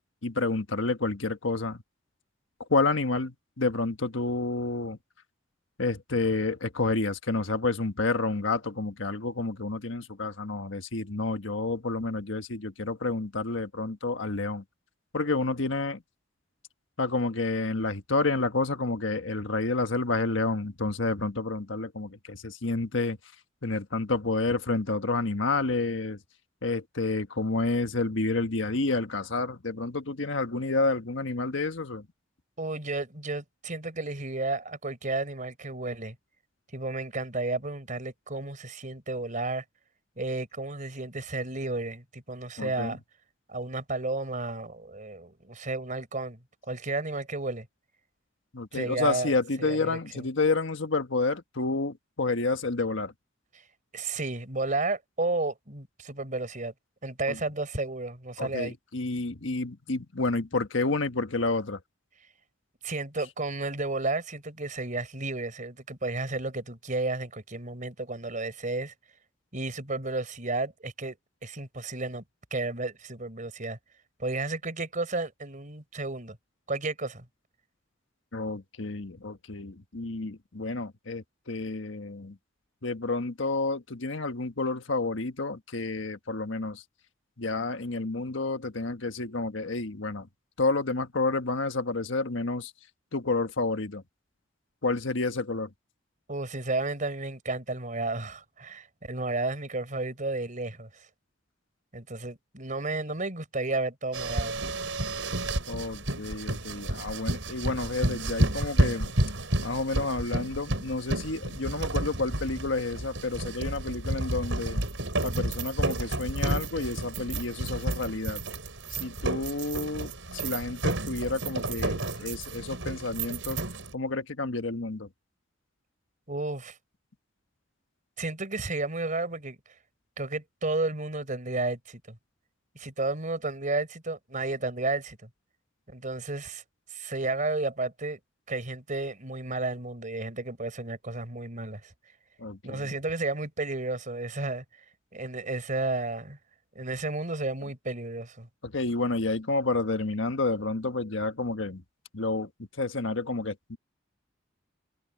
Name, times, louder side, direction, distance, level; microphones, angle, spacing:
voice 1, 0.2-1.8 2.6-5.0 5.8-14.6 15.1-16.0 17.0-23.2 23.6-26.2 26.6-32.1 42.6-42.9 48.5-53.1 57.3-57.4 58.4-61.8 78.3-82.4 82.8-86.8 87.4-90.3 90.6-92.7 93.1-94.0 94.8-95.7 105.7-109.1 109.6-114.8 115.2-118.4 118.9-123.6 123.9-125.1 142.4-142.9 148.6-151.8 152.1-152.5 152.8-153.8, left 3 dB, 75° left, 1.4 m, -29 dB
voice 2, 32.6-36.1 36.7-39.6 40.2-43.0 43.5-46.4 46.7-47.7 48.7-50.2 53.9-56.7 57.0-58.7 62.8-68.9 69.5-71.2 71.4-72.2 72.5-73.8 74.2-76.4 76.7-77.2 96.3-101.1 101.9-104.6 126.3-126.7 128.2-129.6 130.2-132.2 132.7-135.2 135.9-136.6 136.9-138.2 138.5-141.9 142.6-144.6 145.1-146.4 146.7-148.5, right 2 dB, 40° right, 4.5 m, -32 dB
sound 1, 104.1-123.9, right 1 dB, 80° right, 5.5 m, -31 dB
head